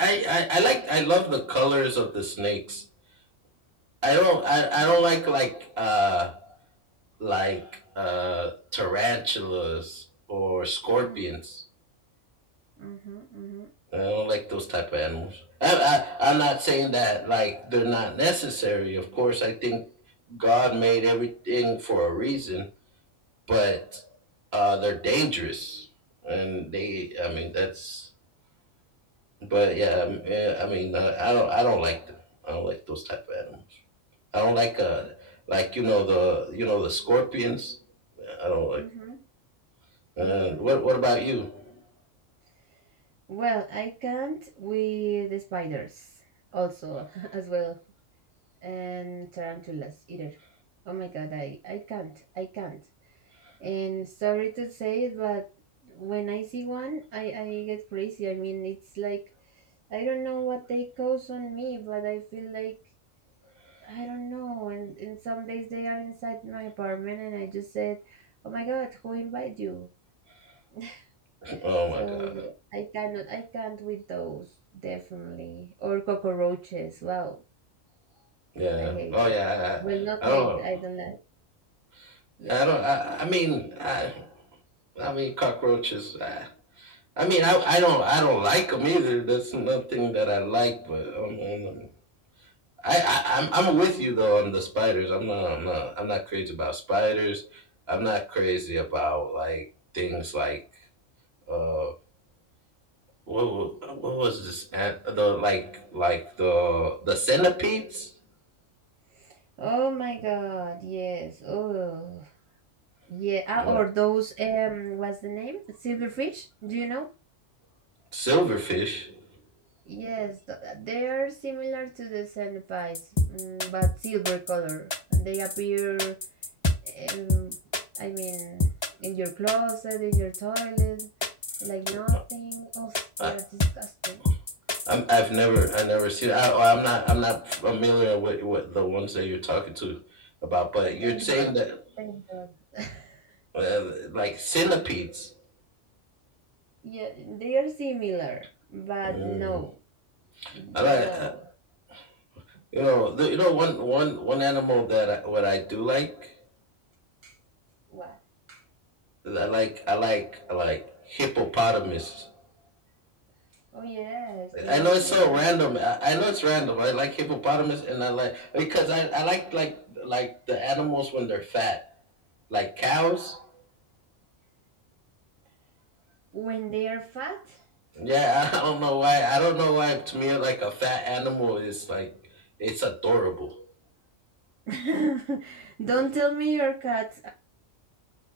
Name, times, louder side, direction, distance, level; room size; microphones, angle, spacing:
voice 1, 0.0-2.8 4.0-6.4 7.2-10.0 10.3-11.6 13.9-19.9 20.3-22.7 23.5-24.0 24.5-25.8 26.2-28.1 29.4-32.2 32.5-33.6 34.3-37.7 38.2-38.8 40.2-41.8 71.4-72.3 78.5-79.9 80.2-80.6 82.0-82.1 82.5-84.3 84.9-86.5 86.8-91.9 92.8-97.6 97.9-99.6 99.9-100.6 101.5-101.9 103.3-108.1 113.6-113.8 118.1-119.2 133.2-133.3 134.2-134.3 134.9-140.0 140.4-141.8 143.5-145.3 149.1-149.6 150.4-151.4 151.9-152.0 152.7-156.3 159.2-162.3 164.5-171.8 172.5-173.5 177.9-182.2 182.6-183.6, right 1 dB, 55° right, 1.8 m, -25 dB
voice 2, 12.8-13.7 38.7-39.2 40.2-40.7 43.3-46.1 46.5-47.8 48.6-50.4 50.9-52.8 53.6-55.5 55.8-59.2 59.9-62.8 63.8-69.9 70.7-71.0 71.9-74.5 74.8-77.4 78.8-79.3 79.8-81.2 82.4-82.6 109.2-112.3 113.1-117.1 119.9-126.2 126.8-127.6 128.0-128.7 129.0-131.1 131.6-134.2 141.0-141.5 142.0-143.2 146.8-149.8 150.5-151.4 157.2-157.3 157.9-158.2 158.5-158.6 163.7-165.5 176.3-177.6 184.7-187.3, right 6 dB, 85° right, 1.2 m, -32 dB
sound 1, 122.9-137.6, left 1 dB, 30° left, 0.5 m, -26 dB
4.5 x 2.0 x 4.6 m
omnidirectional pair, 1.3 m